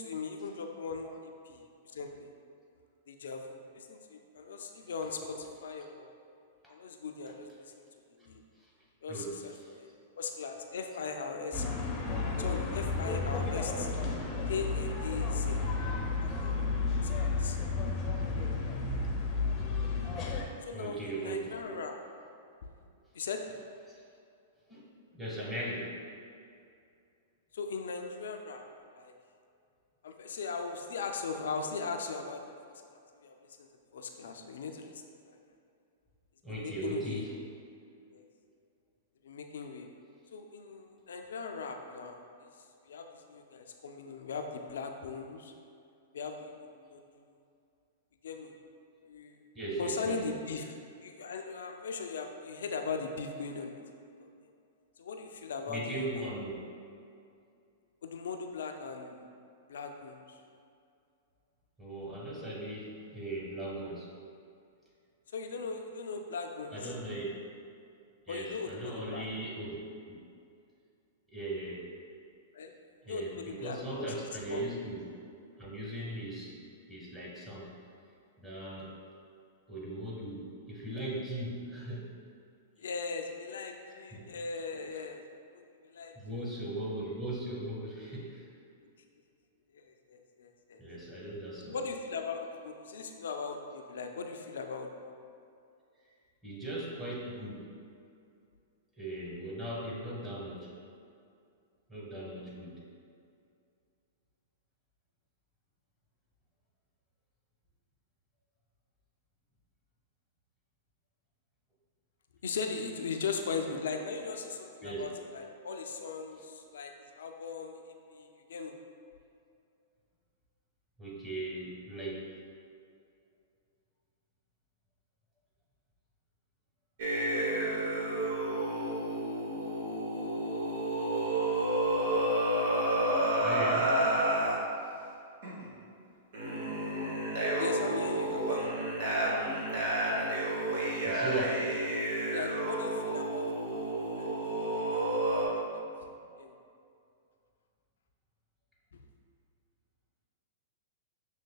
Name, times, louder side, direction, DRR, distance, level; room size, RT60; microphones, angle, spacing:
voice 1, 0.0-1.6 1.9-2.3 3.1-6.1 6.7-7.8 8.2-8.4 9.0-11.9 12.4-14.0 14.5-15.6 16.2-16.3 16.9-17.6 20.6-22.0 22.6-22.7 23.1-23.4 27.5-28.6 28.9-29.1 30.0-32.4 32.9-35.4 36.5-37.3 38.1-38.2 39.2-39.9 40.3-42.5 42.8-45.5 46.1-47.3 48.2-48.6 49.0-49.4 49.8-50.8 51.0-53.7 54.2-54.3 55.0-56.2 58.0-59.3 59.7-60.4 65.3-66.9 68.3-69.3 72.5-72.7 73.0-74.7 82.8-85.2 85.5-86.2 88.8-88.9 89.7-90.9 91.6-95.1 112.4-117.8 118.1-118.8 137.6-138.8 142.3-144.3 144.9-146.6 148.9-149.0, left 5 dB, 70° left, 4 dB, 0.4 m, -39 dB
voice 2, 4.9-5.5 7.3-7.4 9.1-9.7 20.7-21.6 23.4-23.6 24.7-24.8 25.1-25.9 36.4-37.4 49.5-50.3 55.7-56.6 61.8-64.1 66.7-67.3 68.3-69.8 70.1-70.2 71.3-71.9 73.1-75.1 75.6-76.6 76.9-77.7 78.4-78.9 79.7-82.1 83.9-84.2 84.9-85.1 86.2-88.4 90.8-91.8 96.4-97.7 99.0-100.7 101.9-102.8 113.1-113.2 114.8-115.0 116.3-116.4 121.0-122.3 133.4-134.0 141.0-141.7, right 1 dB, 10° right, -7 dB, 1.4 m, -38 dB
sound 1, 11.5-20.5, left 4 dB, 30° left, 0.6 m, -32 dB
sound 2, 127.0-134.6 135.4-135.7 136.3-145.5, right 1 dB, 65° right, 1.0 m, -30 dB
6.4 x 3.2 x 2.3 m, 2.4 s
hypercardioid pair, 110°, 0 cm